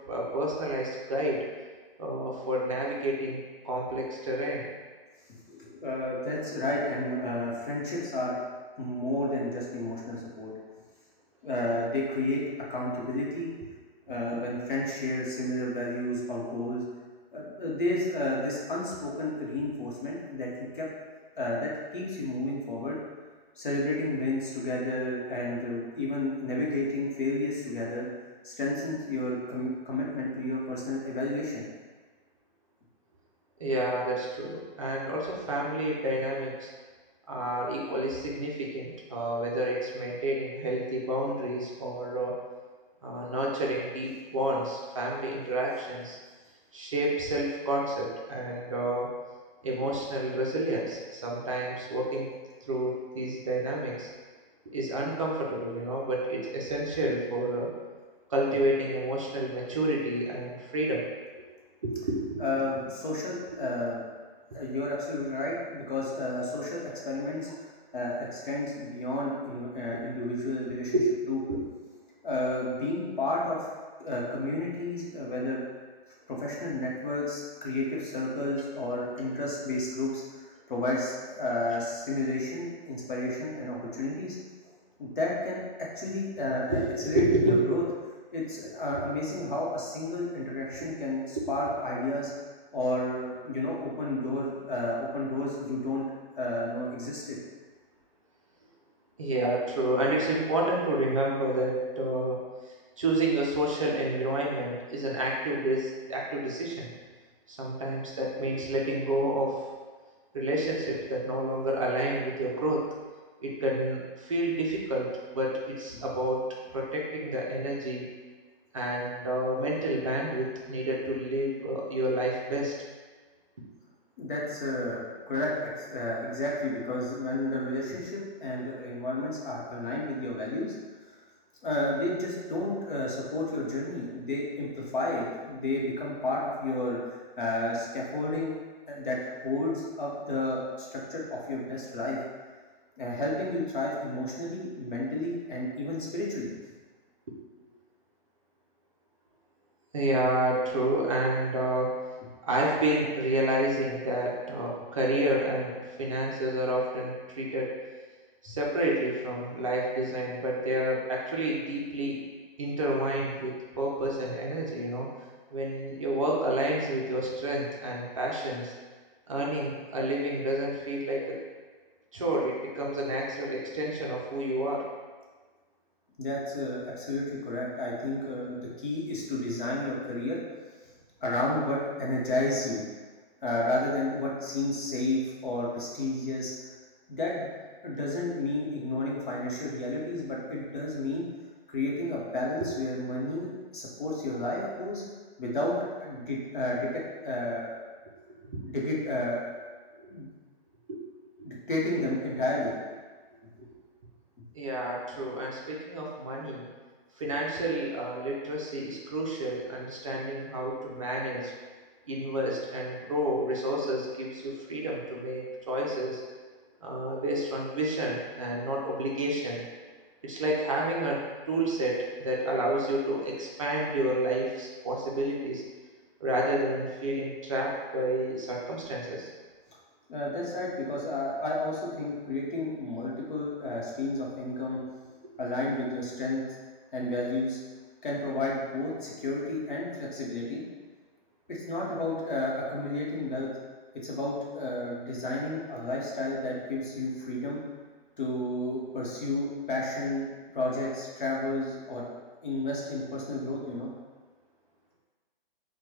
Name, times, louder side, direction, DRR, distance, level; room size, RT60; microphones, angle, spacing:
voice 1, 0.1-1.4 2.0-3.4 3.6-4.6 33.6-36.7 37.3-42.4 43.0-46.2 46.7-49.1 49.6-52.3 52.7-54.1 54.7-57.7 58.3-61.1 61.8-62.6 63.5-63.6 70.9-71.0 86.7-87.6 88.9-89.0 90.8-90.9 91.4-91.5 99.2-102.4 102.7-106.9 107.5-109.6 110.3-112.9 113.4-118.1 118.7-122.7 149.9-151.9 152.4-157.7 158.4-162.2 162.6-165.1 165.5-168.7 169.3-171.4 172.1-174.8 192.6-192.7 198.5-198.6 200.9-201.0 201.4-201.5 203.6-203.7 204.5-206.7 207.2-211.5 212.1-216.2 216.8-219.6 220.2-221.2 221.5-225.6 226.2-229.3, right 1 dB, 35° right, -3 dB, 0.4 m, -30 dB
voice 2, 5.5-8.4 8.8-10.5 11.4-12.4 12.7-13.5 14.1-16.8 17.3-20.9 21.4-23.0 23.6-28.1 28.4-31.6 62.4-64.0 64.5-71.0 71.3-71.4 72.2-73.7 74.0-75.6 76.3-84.4 85.0-87.8 88.3-92.3 92.7-96.0 96.4-97.4 115.9-116.0 124.2-130.8 131.6-138.5 138.9-142.2 143.0-146.5 176.2-180.4 181.2-182.8 183.4-186.7 187.1-187.5 187.8-191.2 191.7-195.0 195.4-197.7 198.6-199.4 200.1-200.3 201.4-202.7 204.4-204.5 230.1-234.8 235.4-236.4 236.9-237.6 238.0-240.6 241.5-243.5 243.9-247.6 248.2-250.3 250.5-252.1 252.4-253.9, left 2 dB, 55° left, -3 dB, 0.9 m, -31 dB
4.4 x 2.2 x 2.8 m, 1.4 s
figure-of-eight pair, 130°, 30 cm